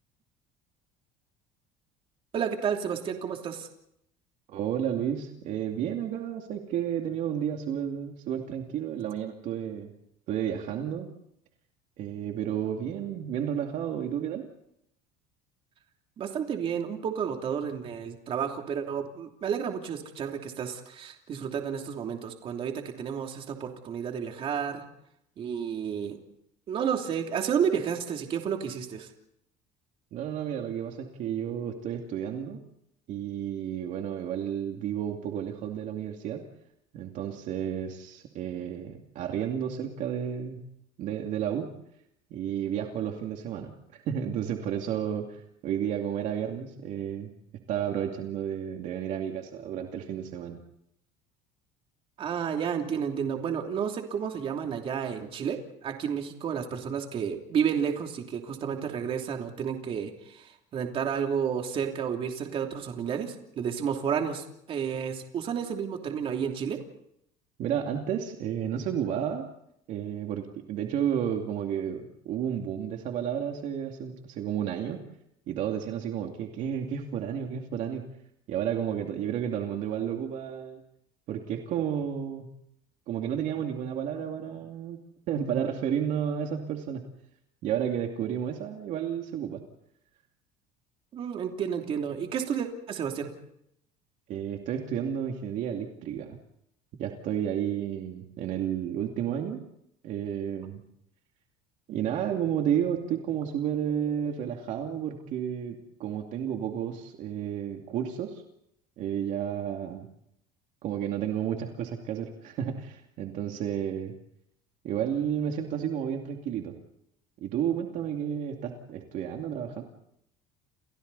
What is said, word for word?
Hola, ¿qué tal, Sebastián? ¿Cómo estás? Hola Luis, Eh, bien acá, sabes que he tenido un día súper súper tranquilo, en la mañana estuve, estuve viajando, eh, pero bien, bien relajado, ¿y tú qué tal? Bastante bien, un poco agotador en el trabajo, pero me alegra mucho escuchar de que estás disfrutando en estos momentos, cuando ahorita que tenemos esta oportunidad de viajar y no lo sé, ¿hacia dónde viajaste y qué fue lo que hiciste? No, no, no, mira, lo que pasa es que yo estoy estudiando y bueno, igual vivo un poco lejos de la universidad, entonces eh, arriendo cerca de, de, de la U y viajo los fines de semana. Entonces por eso hoy día, como era viernes, eh, estaba aprovechando de, de venir a mi casa durante el fin de semana. Ah, ya entiendo, entiendo. Bueno, no sé cómo se llaman allá en Chile. Aquí en México, las personas que viven lejos y que justamente regresan o tienen que rentar algo cerca o vivir cerca de otros familiares, les decimos foráneos. Eh, ¿usan ese mismo término ahí en Chile? Mira, antes eh, no se ocupaba, eh, porque de hecho como que hubo un boom de esa palabra hace, hace, hace como un año y todos decían así como, ¿qué, qué, qué es foráneo? ¿Qué es foráneo? Y ahora como que to- yo creo que todo el mundo igual lo ocupa porque es como, como que no teníamos ninguna palabra para, para referirnos a esas personas. Y ahora que descubrimos esa, igual se ocupa. Mm, entiendo, entiendo. ¿Y qué estudias, Sebastián? Eh, estoy estudiando ingeniería eléctrica. Ya estoy ahí en el último año. Eh, Y nada, como te digo, estoy como súper eh, relajado porque como tengo pocos eh, cursos, eh, ya como que no tengo muchas cosas que hacer. Entonces, igual me siento así como bien tranquilito. Y tú, cuéntame qué estás estudiando, trabajando.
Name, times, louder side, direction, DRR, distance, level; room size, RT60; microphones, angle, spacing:
voice 1, 2.3-3.7 16.2-24.8 25.4-26.2 26.7-29.1 52.2-66.8 91.1-93.3, right 7 dB, 35° right, 3 dB, 3.0 m, -31 dB
voice 2, 4.5-9.9 10.3-11.1 12.0-14.5 30.1-32.6 33.1-36.4 36.9-40.6 41.0-41.7 42.3-47.3 47.7-50.6 67.6-69.5 69.9-75.0 75.5-78.0 78.5-80.8 81.3-82.5 83.1-85.0 85.3-87.0 87.6-89.6 94.3-96.4 97.0-99.6 100.0-100.8 101.9-108.4 109.0-110.1 110.8-114.1 114.8-116.7 117.4-119.8, right 9 dB, 50° right, 3 dB, 2.5 m, -31 dB
29.5 x 29.0 x 4.2 m, 0.76 s
cardioid pair, 160°, 16 cm